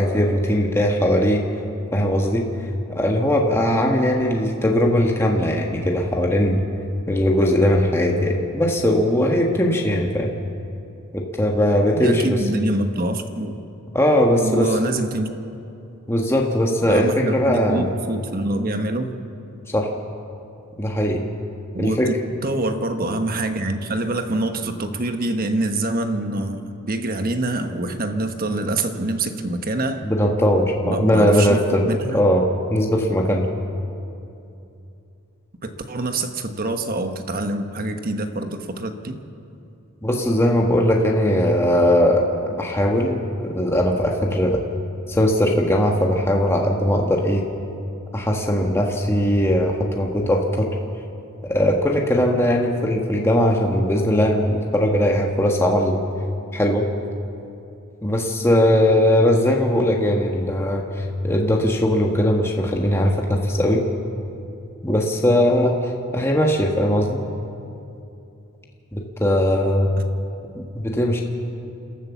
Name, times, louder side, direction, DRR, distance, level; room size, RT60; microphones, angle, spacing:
voice 1, 0.0-1.4 1.9-2.5 2.9-6.6 7.1-10.3 11.1-12.4 13.9-14.7 16.1-17.9 19.7-19.9 20.8-21.2 21.8-22.1 30.0-33.5 40.0-44.6 45.1-47.5 48.1-50.7 51.4-56.0 56.5-56.9 58.0-63.8 64.8-67.2 68.9-69.9 70.5-71.2, equal, 10° left, 0 dB, 1.4 m, -19 dB
voice 2, 11.9-13.5 14.4-15.3 16.9-19.1 21.7-22.1 22.4-30.0 30.8-32.2 35.6-39.2, right 2 dB, 40° right, 7 dB, 1.2 m, -25 dB
28.0 x 13.5 x 7.2 m, 2.7 s
head